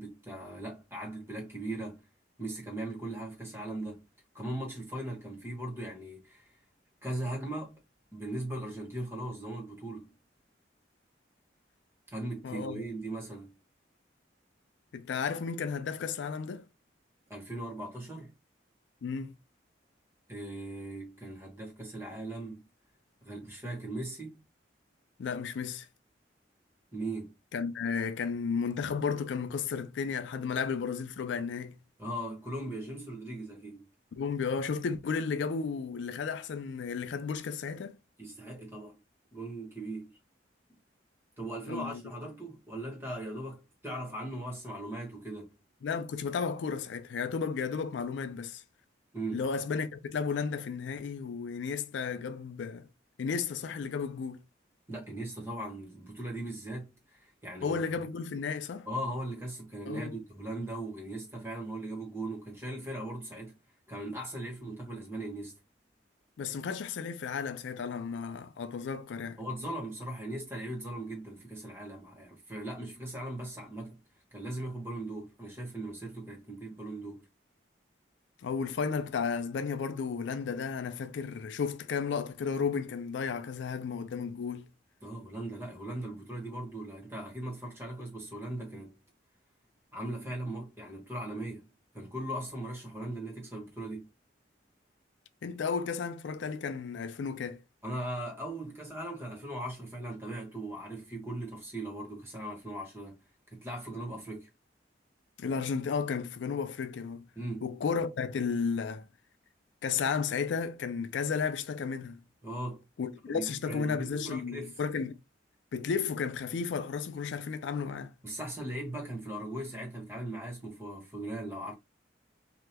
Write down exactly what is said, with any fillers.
بت... لا عدت بلاد كبيره. ميسي كان بيعمل كل حاجه في كاس العالم ده. كمان ماتش الفاينل كان فيه برضو يعني كذا هجمه بالنسبه للارجنتين، خلاص ضمن البطوله. هجمه اه، هيجوين دي مثلا. انت عارف مين كان هداف كاس العالم ده؟ ألفين وأربعتاشر. امم إيه كان هداف كاس العالم؟ غالب مش فاكر. ميسي؟ لا مش ميسي. مين؟ كان كان منتخب برضه كان مكسر الدنيا لحد ما لعب البرازيل في ربع النهائي. اه كولومبيا، جيمس رودريجيز اكيد. كولومبيا. اه، شفت الجول اللي جابه، اللي خد احسن، اللي خد بوشكاس ساعتها. يستحق طبعا، جون كبير. طب اه، و2010 حضرته ولا انت يا دوبك تعرف عنه بس معلومات وكده؟ لا ما كنتش بتابع الكوره ساعتها، يا دوبك يا دوبك معلومات بس. اللي امم. هو اسبانيا كانت بتلعب هولندا في النهائي، وانيستا جاب. انيستا صح اللي جاب الجول. لا انيستا طبعا البطوله دي بالذات هو يعني. اللي جاب الجول في النهائي صح؟ اه هو اللي كسب، كان النهائي اه. ضد هولندا، وانيستا فعلا هو اللي جاب الجون وكان شايل الفرقه برضه ساعتها. كان من احسن لعيب في المنتخب الاسباني انيستا. بس ما خدش احسن لعيب في العالم ساعتها على ما اتذكر هو يعني. اتظلم بصراحه، انيستا لعيب اتظلم جدا في كاس العالم يعني في... لا مش في كاس العالم بس، عامه كان لازم ياخد بالون دور. انا شايف ان مسيرته كانت تنتهي بالون دور. او الفاينل بتاع اسبانيا برضو وهولندا ده، انا فاكر شفت كام لقطة كده، روبن كان ضيع كذا هجمة قدام الجول. اه هولندا، لا هولندا البطوله دي برضو، لا انت اكيد ما اتفرجتش عليها كويس، بس هولندا كانت عامله فعلا م- يعني بطوله عالميه. كان كله اصلا مرشح هولندا ان هي تكسب البطوله دي. انت اول كاس عالم اتفرجت عليه كان ألفين وكام؟ انا اول كاس عالم كان ألفين وعشرة فعلا، تابعته وعارف فيه كل تفصيله. برضو كاس عالم ألفين وعشرة ده كانت لعب في جنوب افريقيا. الارجنتين اه كانت في جنوب افريقيا اه. امم. والكرة بتاعت ال- كاس العالم ساعتها كان كذا لاعب اشتكى منها. اه والحراس اشتكوا منها كانت بالذات عشان الكوره الكرة بتلف. كانت بتلف وكانت خفيفة، والحراس ما كانوش عارفين يتعاملوا معاها. بس احسن لعيب بقى كان في الاراجواي ساعتها بيتعامل معاه، اسمه ف- فجران لو عارف.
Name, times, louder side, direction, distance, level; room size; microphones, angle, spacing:
voice 1, 0.0-2.0 2.4-4.0 4.3-6.5 7.0-7.8 8.1-10.1 12.1-13.6 17.3-18.3 20.3-22.6 23.2-24.4 26.9-27.3 32.0-33.9 38.2-39.0 39.3-40.1 41.4-45.5 49.1-49.4 54.9-57.8 58.9-63.6 63.9-65.6 69.4-74.0 74.3-77.3 85.0-89.0 89.9-91.7 91.9-94.1 97.8-103.2 103.5-104.5 107.4-107.7 112.4-112.8 113.3-114.7 118.2-121.7, right 1 dB, 15° right, 1.0 m, -39 dB
voice 2, 12.4-12.8 14.9-16.7 19.0-19.4 25.2-25.9 27.5-31.7 34.1-38.0 41.7-42.0 45.8-48.6 49.3-52.9 53.2-54.4 57.6-58.9 59.9-60.2 66.4-69.4 78.4-84.7 95.4-97.6 105.4-107.2 107.6-109.1 109.8-112.2 113.0-115.1 115.7-118.1, left 5 dB, 75° left, 0.4 m, -33 dB
2.9 x 2.2 x 3.2 m
head